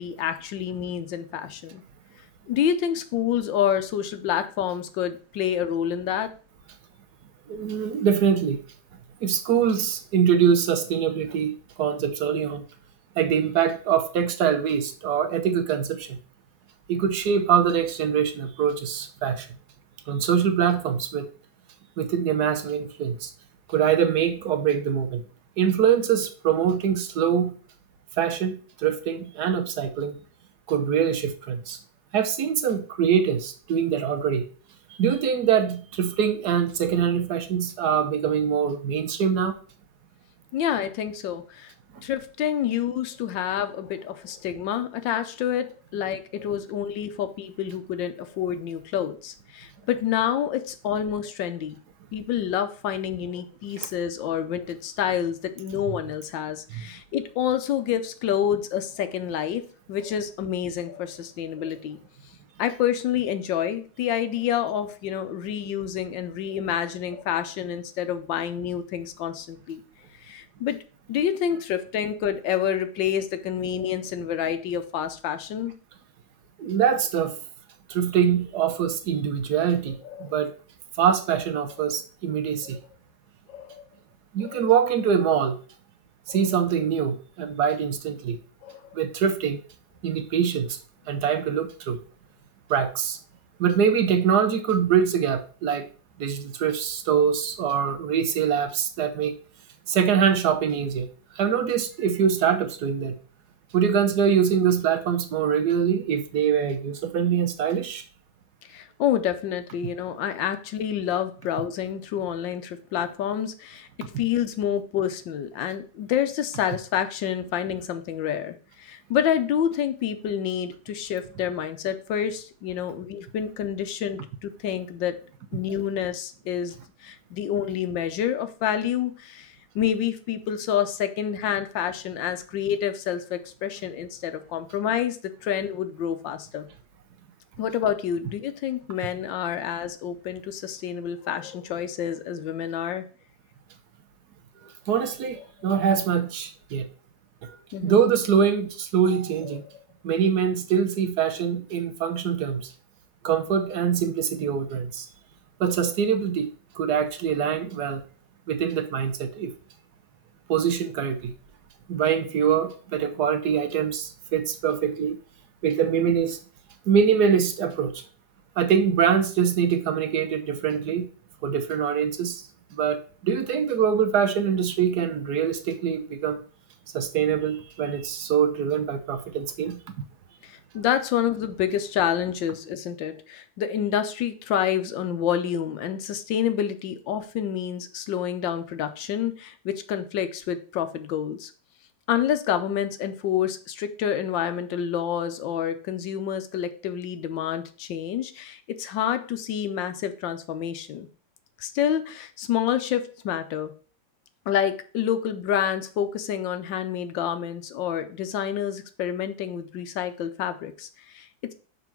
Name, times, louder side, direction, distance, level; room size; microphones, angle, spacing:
voice 1, 0.0-1.8 2.5-6.3 40.5-41.7 42.0-51.8 52.1-62.0 62.6-69.8 70.2-70.8 71.1-75.7 80.0-80.4 82.6-82.8 83.5-83.9 84.4-84.6 86.3-86.4 88.6-88.8 108.6-125.2 125.5-136.7 137.6-143.0 147.7-148.0 180.4-191.5 192.1-201.1 201.6-203.7 204.5-211.5, left 9 dB, 75° left, 1.4 m, -28 dB
voice 2, 7.5-8.6 9.2-12.6 13.2-16.2 16.9-19.5 20.1-21.3 22.0-23.3 23.7-25.2 25.6-27.5 28.2-30.2 30.7-31.8 32.1-34.5 34.9-39.5 55.9-56.0 56.7-56.8 76.6-77.4 77.9-80.5 81.0-82.8 84.3-85.6 86.3-88.4 88.9-89.6 90.0-90.8 91.1-92.0 92.7-93.2 93.6-95.9 96.2-99.4 99.9-101.1 101.4-103.1 103.7-108.0 144.6-146.9 147.4-147.6 147.8-149.6 150.0-152.7 153.2-155.1 155.6-156.5 156.8-158.0 158.5-159.5 160.5-161.3 161.9-165.2 165.6-166.4 166.9-168.0 168.6-171.1 171.4-176.4 176.9-179.8, right 8 dB, 65° right, 1.2 m, -24 dB
6.1 x 4.0 x 5.8 m
omnidirectional pair, 2.1 m